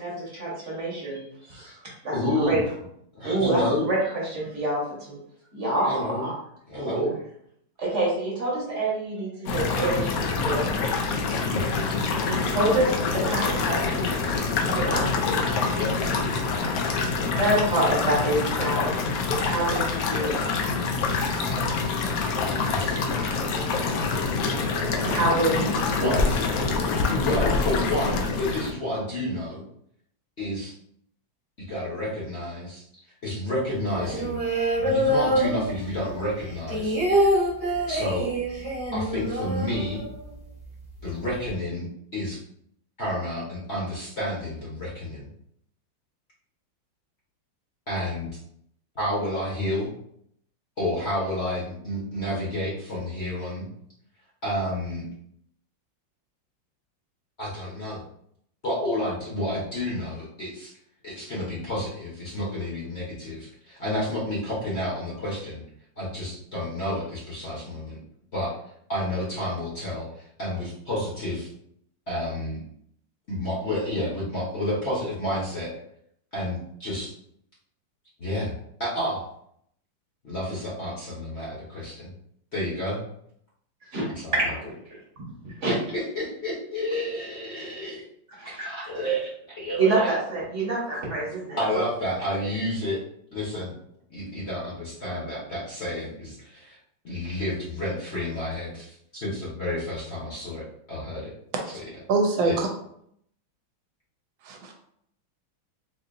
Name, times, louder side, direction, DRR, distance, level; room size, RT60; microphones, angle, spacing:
voice 1, 0.0-2.6 3.2-5.2 5.5-6.3 6.8-7.1 7.8-10.7 12.2-14.1 14.6-15.0 17.2-19.0 19.4-20.4 20.9-21.0 24.9-26.1 83.9-84.0 84.3-84.7 85.4-85.7 88.4-88.7 89.8-91.6 92.4-92.5, right 2 dB, 45° right, -5 dB, 1.2 m, -27 dB
voice 2, 2.1-2.6 3.1-3.8 5.8-6.3 6.7-7.2 11.5-11.7 15.7-15.9 22.5-22.9 26.0-26.8 27.1-29.6 30.4-30.7 31.7-32.8 33.2-34.4 34.8-37.0 37.9-38.3 38.9-40.0 41.0-41.9 42.1-42.4 43.0-45.3 47.9-48.3 48.9-49.9 50.8-53.7 54.4-55.0 57.4-58.0 58.6-60.7 61.0-65.6 66.0-68.0 68.3-68.6 68.9-71.5 72.1-72.6 73.3-75.7 76.3-77.1 78.2-78.5 78.8-79.2 80.2-82.1 82.5-83.0 84.1-84.3 85.7-88.0 88.6-90.1 91.6-93.0 93.3-93.7 94.1-96.8 97.0-101.3 101.7-101.8 102.4-102.6, left 1 dB, 45° left, -7 dB, 1.0 m, -30 dB
sound 1, 9.5-28.7, left 4 dB, 85° left, 0.8 m, -26 dB
sound 2, 33.9-36.1 36.4-40.3 40.6-40.7 41.0-41.5, right 1 dB, 25° right, 1.0 m, -25 dB
voice 3, 102.1-102.7 104.5-104.7, right 3 dB, 75° right, 2 dB, 1.3 m, -23 dB
4.3 x 2.7 x 2.5 m, 0.70 s
omnidirectional pair, 2.1 m